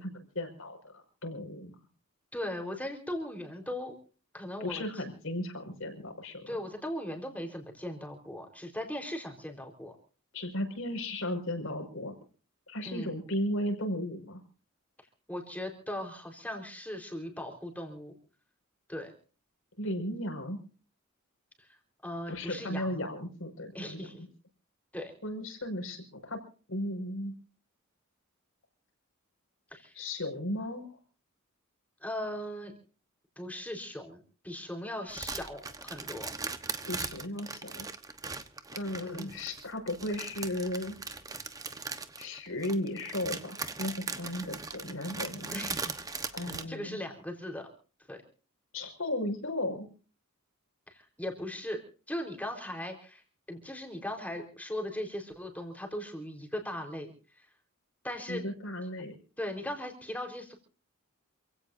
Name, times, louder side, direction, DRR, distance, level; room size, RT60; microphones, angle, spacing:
voice 1, 0.0-1.8 4.6-6.6 10.3-12.1 12.7-14.4 19.8-20.6 22.3-24.1 25.2-26.4 26.7-27.4 29.9-31.0 36.9-37.9 38.7-41.0 42.2-45.6 46.3-47.0 48.7-49.9 58.3-59.1, left 1 dB, 70° left, 5 dB, 5.6 m, -35 dB
voice 2, 2.3-3.9 4.3-5.0 6.5-9.9 12.8-13.2 15.3-18.1 18.9-19.1 21.6-21.7 22.0-23.0 23.7-24.2 24.9-25.1 29.7-29.9 32.0-32.7 33.4-36.3 39.0-39.4 45.5-47.7 48.1-48.2 50.9-51.8 52.1-53.2 53.5-57.1 57.4-57.5 58.0-58.4 59.4-60.5, left 1 dB, 5° left, 3 dB, 4.3 m, -38 dB
sound 1, 35.1-46.6, right 4 dB, 15° right, 1.1 m, -39 dB
28.0 x 17.0 x 2.7 m, 0.39 s
head